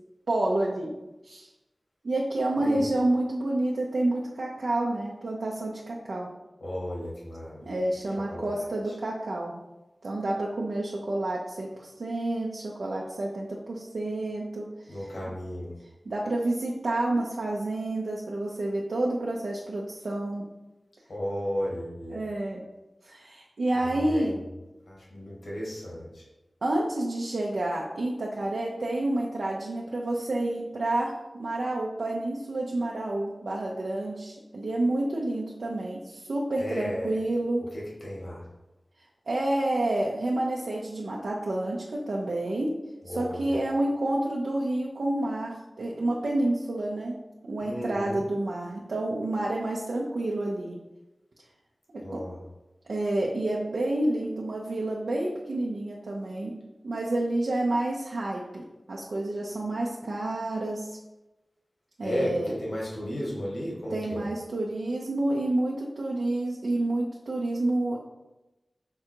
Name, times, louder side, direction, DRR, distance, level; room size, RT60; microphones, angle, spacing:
voice 1, 0.3-0.9 1.2-1.5 2.0-6.3 7.6-9.6 10.0-15.1 16.0-20.4 22.1-22.6 23.0-24.3 26.6-31.1 31.4-37.6 39.3-42.7 43.1-47.2 47.4-50.8 51.9-52.2 52.9-56.6 56.8-61.0 62.0-62.5 63.9-68.0, right 1 dB, 90° right, -4 dB, 0.7 m, -29 dB
voice 2, 6.6-7.8 8.3-8.5 14.9-15.7 21.1-22.2 23.7-24.4 24.9-26.2 36.6-37.1 37.7-38.4 43.0-43.6 47.6-48.2 52.0-52.4 62.0-64.3, equal, 75° left, -4 dB, 2.0 m, -34 dB
5.7 x 3.7 x 4.6 m, 0.99 s
wide cardioid pair, 60°, 0 cm